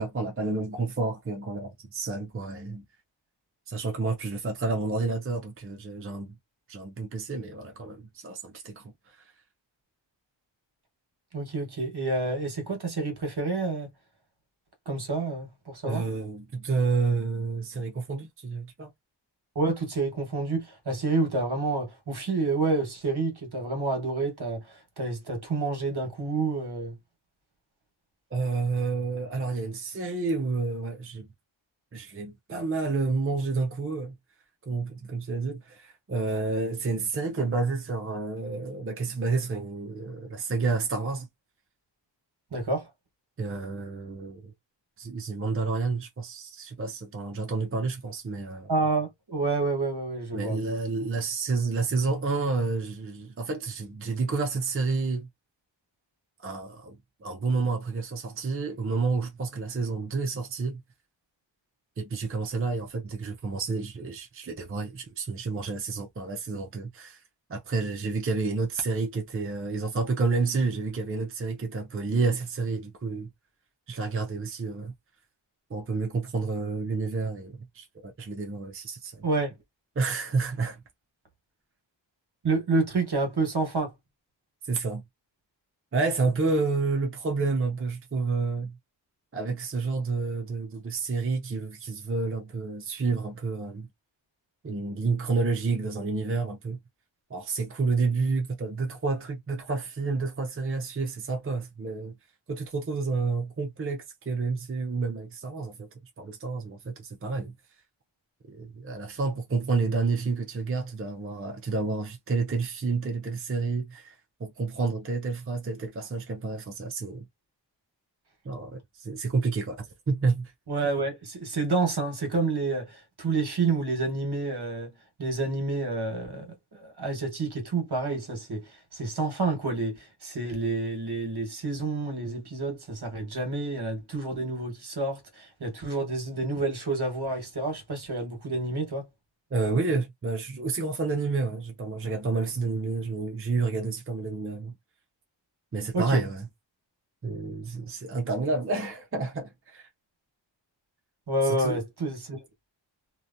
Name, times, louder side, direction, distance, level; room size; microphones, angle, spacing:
voice 1, 0.0-2.9 3.7-6.4 6.7-9.3 15.8-18.9 28.3-31.3 31.9-34.1 34.7-41.3 43.4-44.5 45.0-48.7 50.3-55.3 56.4-60.8 62.0-67.2 67.5-73.3 73.9-74.9 75.7-79.3 80.0-80.8 84.6-85.0 85.9-88.8 89.3-93.9 94.6-96.8 97.3-102.1 102.5-105.9 106.2-107.5 108.5-117.3 118.4-120.5 139.5-144.7 145.7-146.5 147.2-149.9 151.4-151.8, right 4 dB, 30° right, 0.5 m, -30 dB
voice 2, 11.3-13.9 14.9-16.0 19.5-27.0 42.5-42.9 48.7-50.6 79.2-79.5 82.4-83.9 120.7-124.9 125.2-139.1 145.9-146.2 151.3-152.4, right 3 dB, 60° right, 1.2 m, -29 dB
2.9 x 2.2 x 2.5 m
wide cardioid pair, 85°, 45 cm